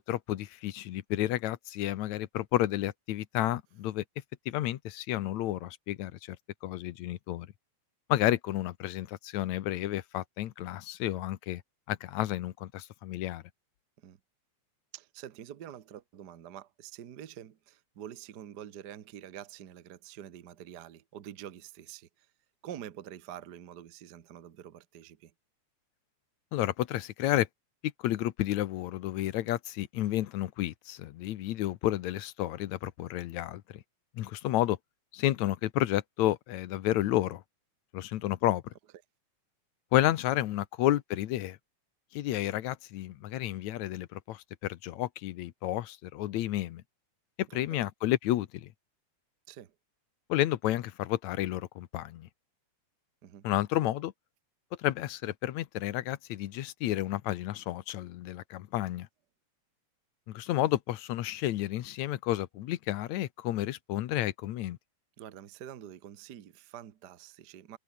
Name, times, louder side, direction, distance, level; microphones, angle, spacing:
voice 1, 0.0-4.0 4.5-6.4 6.6-7.5 8.1-11.6 11.9-13.4 26.5-27.5 28.0-33.8 34.1-34.8 35.1-37.4 37.9-38.6 39.9-41.6 42.1-46.8 47.4-48.7 50.3-52.3 53.4-54.1 54.8-59.1 60.3-64.8, left 14 dB, 75° left, 2.2 m, -31 dB
voice 2, 14.9-22.1 22.6-25.3 47.5-47.6 49.5-49.7 53.2-53.4 65.2-67.8, right 10 dB, 60° right, 1.0 m, -46 dB
omnidirectional pair, 3.4 m